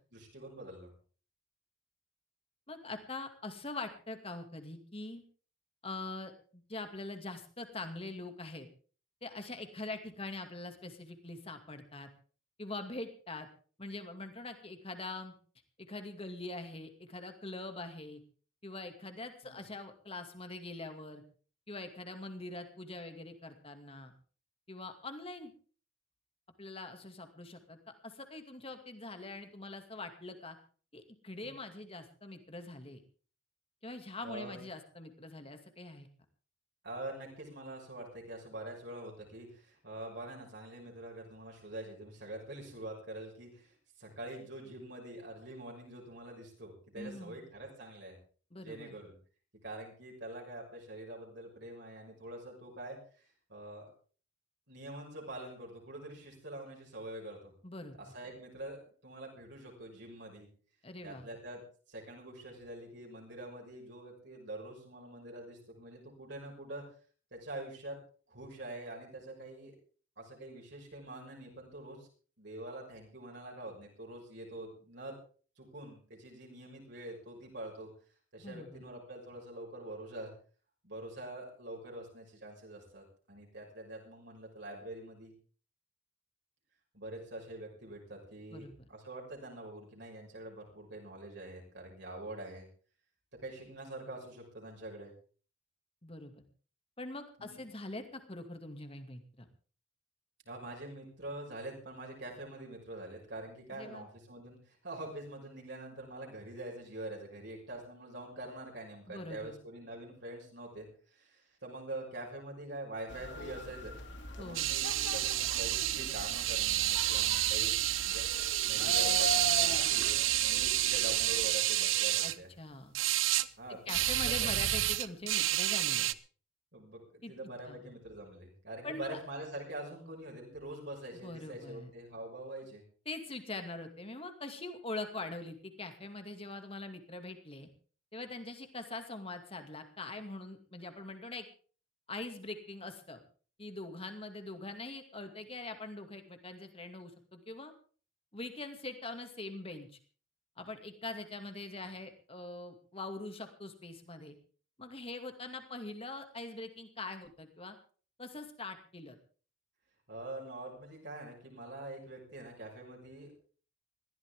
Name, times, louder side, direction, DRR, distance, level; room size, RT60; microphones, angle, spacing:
voice 1, 0.1-0.9 19.4-19.6 31.4-31.5 34.2-34.6 36.8-48.2 48.6-49.1 49.6-53.9 54.7-57.4 58.1-60.5 61.0-61.6 61.9-66.8 67.3-68.0 68.3-69.7 70.2-72.1 72.4-75.1 75.6-77.9 78.3-80.3 80.8-85.3 86.9-92.6 93.4-95.1 97.4-97.6 100.5-114.0 114.4-117.7 118.0-122.5 123.6-124.5 126.7-132.8 160.1-163.3, right 1 dB, 60° right, -1 dB, 6.2 m, -45 dB
voice 2, 2.7-5.2 5.8-8.7 9.2-12.1 12.6-13.5 13.8-15.3 15.8-18.2 18.6-21.2 21.7-24.1 24.7-25.5 26.6-27.8 28.0-30.6 30.9-33.0 33.8-36.1 47.0-47.4 48.5-48.9 57.6-58.0 60.8-61.3 78.4-78.9 88.5-88.7 96.0-96.4 97.0-99.5 103.7-104.0 109.1-109.6 114.4-114.7 122.2-123.0 123.9-126.1 127.2-127.3 127.7-127.8 128.8-129.2 131.2-131.9 133.1-137.7 138.1-141.5 142.1-143.2 143.6-147.7 148.3-149.9 150.6-154.3 154.8-157.8 158.2-159.2, left 2 dB, 30° left, 7 dB, 2.4 m, -43 dB
sound 1, 113.1-121.5, left 3 dB, 65° left, 2.8 m, -41 dB
sound 2, 114.5-122.3 122.9-123.5 123.9-126.1, right 15 dB, 85° right, 0.7 m, -29 dB
21.5 x 15.0 x 3.7 m, 0.40 s
head